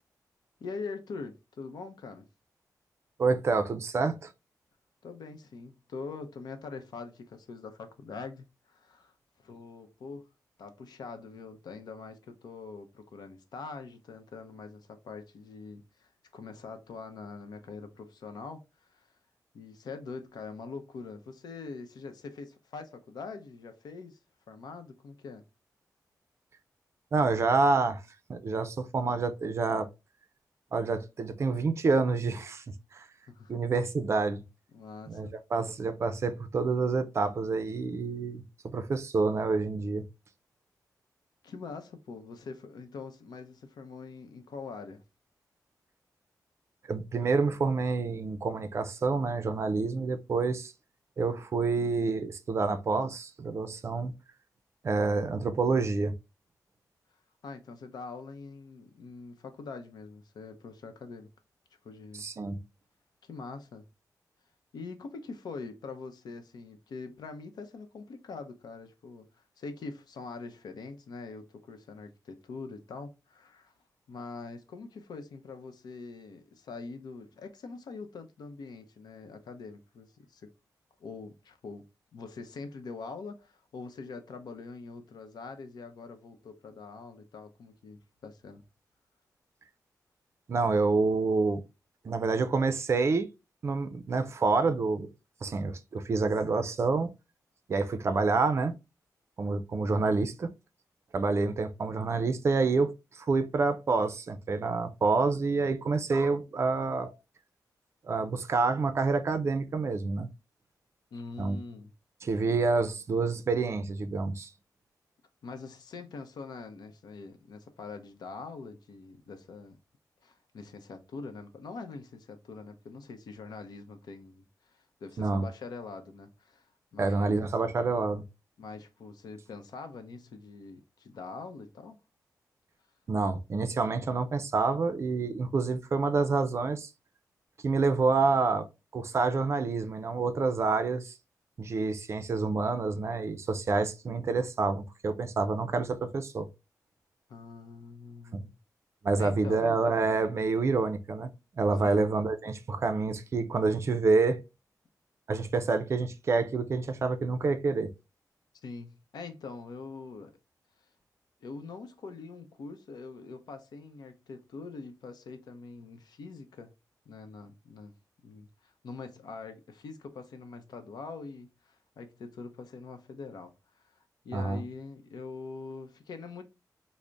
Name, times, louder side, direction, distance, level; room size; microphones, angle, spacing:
voice 1, 0.6-2.3 5.0-9.1 9.4-10.3 10.6-19.1 19.5-24.2 24.5-25.4 33.3-33.5 34.7-35.3 41.4-45.0 57.4-61.3 61.8-62.3 63.2-63.9 64.7-73.7 74.1-80.5 81.0-81.8 82.1-88.6 111.1-111.9 115.4-119.8 120.2-127.4 128.6-132.0 147.3-148.6 149.2-149.7 151.8-152.0 158.6-160.4 161.4-166.7 167.1-167.9 168.2-174.0 174.2-176.4, left 4 dB, 90° left, 0.6 m, -44 dB
voice 2, 3.2-4.3 27.1-28.0 28.3-29.9 30.7-32.6 32.9-33.0 33.5-34.4 35.1-40.0 46.9-50.7 51.2-54.1 54.8-56.1 62.2-62.6 90.5-91.6 92.0-93.3 93.6-95.1 95.4-97.1 97.7-98.7 99.4-100.5 101.1-107.1 108.0-110.3 111.4-111.6 112.2-114.5 125.2-125.5 127.0-128.2 133.1-136.9 137.6-138.7 138.9-141.1 141.6-146.5 148.3-148.5 149.0-151.3 151.6-154.4 155.3-157.9 174.3-174.6, right 4 dB, 40° right, 0.4 m, -28 dB
3.8 x 2.0 x 3.3 m
wide cardioid pair, 165°, 7 cm